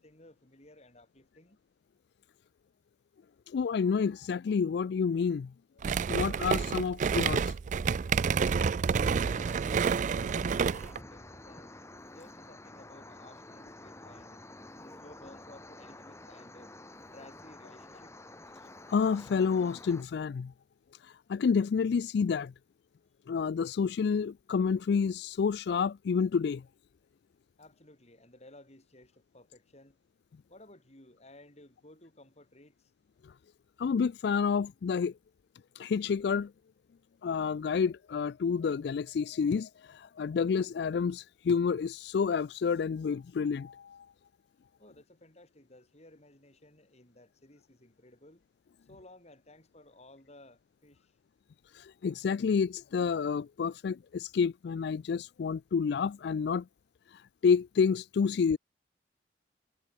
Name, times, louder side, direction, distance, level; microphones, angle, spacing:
voice 1, 0.0-1.6 9.2-11.7 12.1-14.4 14.8-16.7 17.0-18.1 27.6-30.0 30.5-32.9 44.8-48.4 48.8-51.2, left 1 dB, 35° left, 7.5 m, -56 dB
voice 2, 3.5-5.5 6.1-7.5 9.0-9.2 18.9-20.5 21.0-22.5 23.3-26.6 33.8-35.1 35.8-36.5 37.2-44.1 51.7-56.6 57.1-58.6, left 6 dB, 65° left, 0.3 m, -29 dB
sound 1, 5.8-11.0, right 6 dB, 40° right, 0.3 m, -29 dB
sound 2, 9.3-20.0, left 2 dB, 15° left, 2.6 m, -50 dB
head